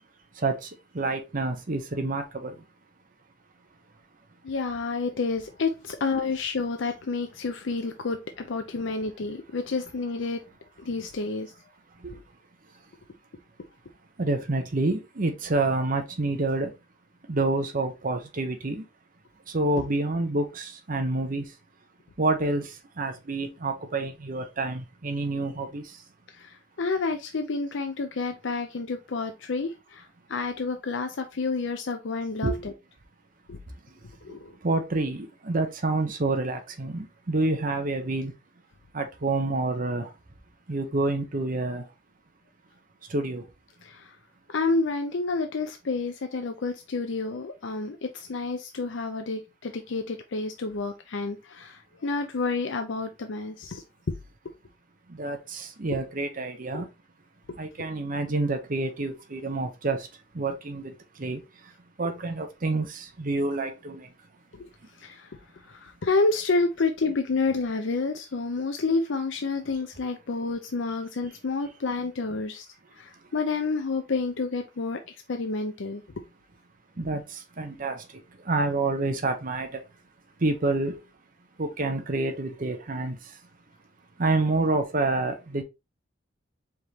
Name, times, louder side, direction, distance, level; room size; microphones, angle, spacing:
voice 1, 0.9-2.5 12.0-12.1 14.2-16.7 17.3-18.8 19.5-21.5 22.2-22.7 23.0-25.8 32.4-32.6 34.6-38.3 38.9-40.1 40.7-41.8 43.1-43.4 55.2-56.8 57.6-60.1 60.3-60.9 61.2-61.4 62.0-64.0 77.0-77.2 77.6-78.0 78.5-79.7 80.4-81.0 81.6-83.2 84.2-85.6, right 2 dB, 45° right, 0.8 m, -28 dB
voice 2, 4.4-10.4 10.8-11.5 19.8-19.9 26.3-32.7 33.5-33.6 34.2-34.5 43.8-44.2 44.5-54.2 56.7-56.9 64.5-64.7 65.0-65.4 65.7-72.7 73.0-76.0, left 3 dB, 80° left, 0.6 m, -29 dB
5.0 x 3.6 x 2.8 m
head